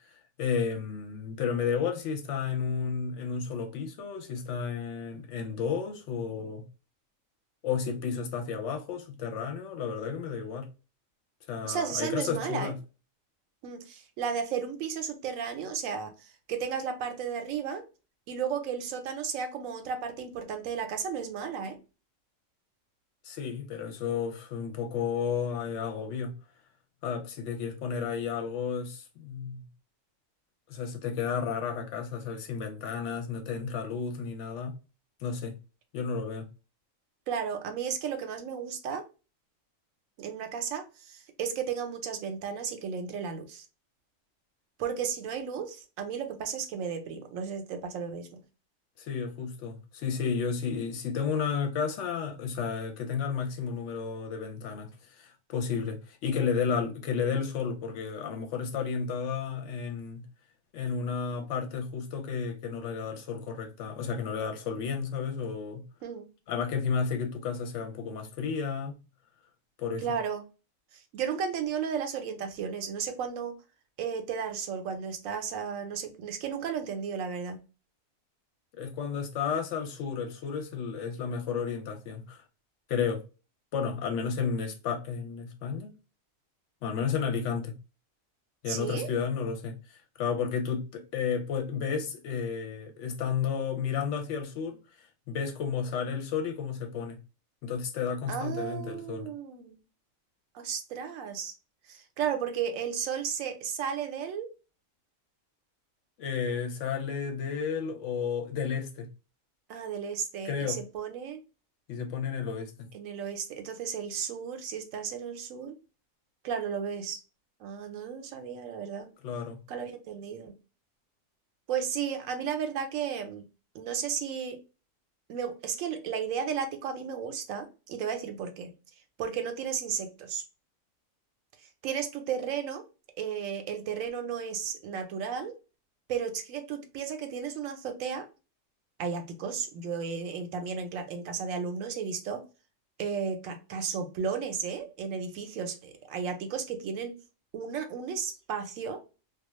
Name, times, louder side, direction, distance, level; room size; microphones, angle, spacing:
voice 1, 0.4-6.7 7.6-10.7 11.5-12.8 23.2-26.3 27.0-29.7 30.7-34.7 35.2-35.6 35.9-36.5 49.0-60.3 60.7-65.8 66.5-69.0 69.8-70.1 78.7-82.4 82.9-83.2 83.7-85.9 86.8-87.8 88.6-89.8 90.2-97.2 97.6-99.3 106.2-109.1 110.4-110.8 111.9-112.7 119.2-119.6, left 6 dB, 70° left, 0.8 m, -32 dB
voice 2, 11.6-12.7 13.6-17.8 18.3-21.8 37.3-39.1 40.2-43.7 44.8-48.4 66.0-66.3 70.0-70.4 70.9-73.5 74.0-77.6 88.7-89.1 98.3-99.8 100.5-101.5 101.9-104.5 109.7-111.4 112.9-115.8 116.4-117.2 117.6-119.1 119.7-120.5 121.7-123.4 123.7-124.6 125.3-128.7 129.2-130.4 131.6-132.8 133.2-135.5 136.1-138.3 139.0-142.4 143.0-147.1 147.5-149.0, right 7 dB, 80° right, 1.0 m, -34 dB
2.3 x 2.3 x 2.9 m
omnidirectional pair, 1.4 m